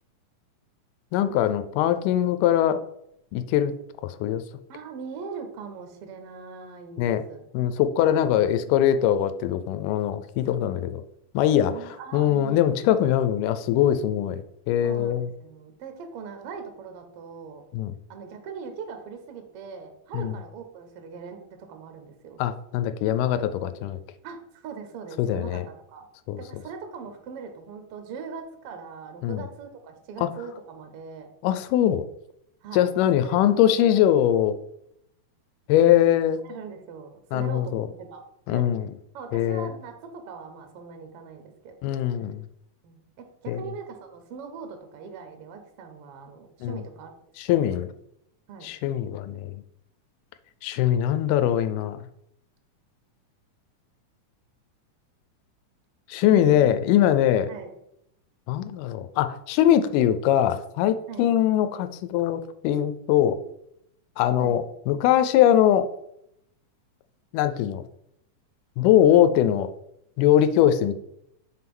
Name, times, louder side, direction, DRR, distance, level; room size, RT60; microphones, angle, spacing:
voice 1, 1.1-2.8 3.3-3.7 4.0-4.4 7.0-7.2 7.5-11.0 11.3-15.3 17.7-18.0 20.1-20.4 22.4-24.0 25.2-25.7 26.3-26.4 29.2-29.4 30.2-30.3 31.4-32.0 32.7-34.6 35.7-36.4 37.3-37.9 38.5-38.9 39.3-39.7 41.8-42.4 43.5-43.6 46.6-46.8 47.4-47.9 48.6-49.6 50.6-52.0 56.1-57.5 58.5-63.4 64.2-65.9 67.3-67.8 68.8-69.7 70.2-70.9, left 11 dB, 85° left, 11 dB, 2.1 m, -22 dB
voice 2, 4.7-7.4 11.6-12.6 14.8-17.6 18.1-22.4 24.2-26.0 26.4-31.3 32.6-32.9 33.2-33.4 36.4-38.2 38.5-38.7 39.1-42.1 42.8-47.1 48.5-48.7 56.3-56.7 57.5-57.7 61.1-61.3 64.4-64.6, right 5 dB, 65° right, 6 dB, 1.5 m, -40 dB
5.7 x 3.8 x 6.0 m, 0.76 s
omnidirectional pair, 3.7 m